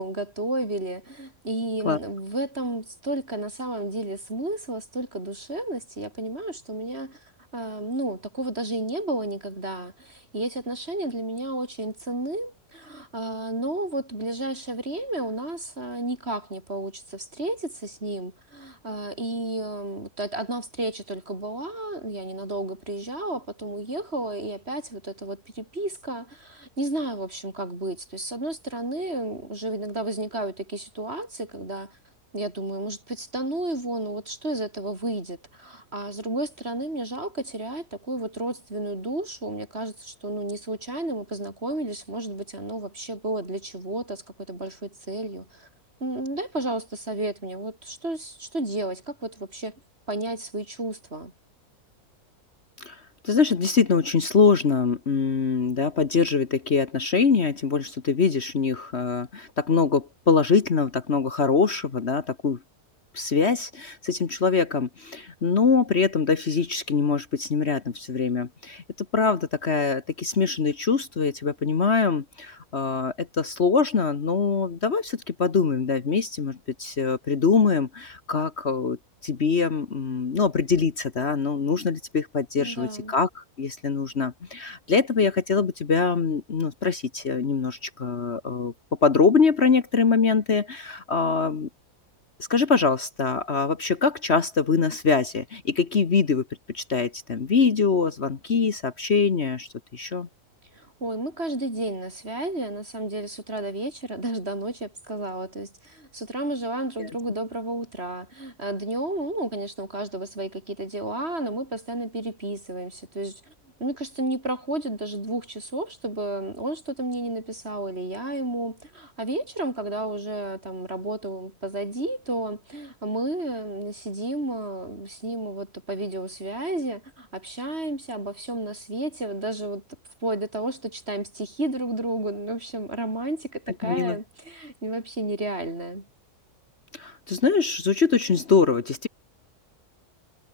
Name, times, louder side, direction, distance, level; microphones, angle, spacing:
voice 1, 0.0-7.2 7.5-32.0 32.3-45.7 46.0-49.8 50.1-51.3 82.6-83.1 100.7-113.5 113.8-129.8 130.2-136.1, right 1 dB, 40° right, 6.0 m, -32 dB
voice 2, 53.2-62.6 63.1-79.0 79.2-88.7 89.0-91.7 92.4-96.4 96.7-100.3 107.0-107.1 133.8-134.2 136.9-139.1, left 5 dB, 45° left, 1.6 m, -23 dB
omnidirectional pair, 1.6 m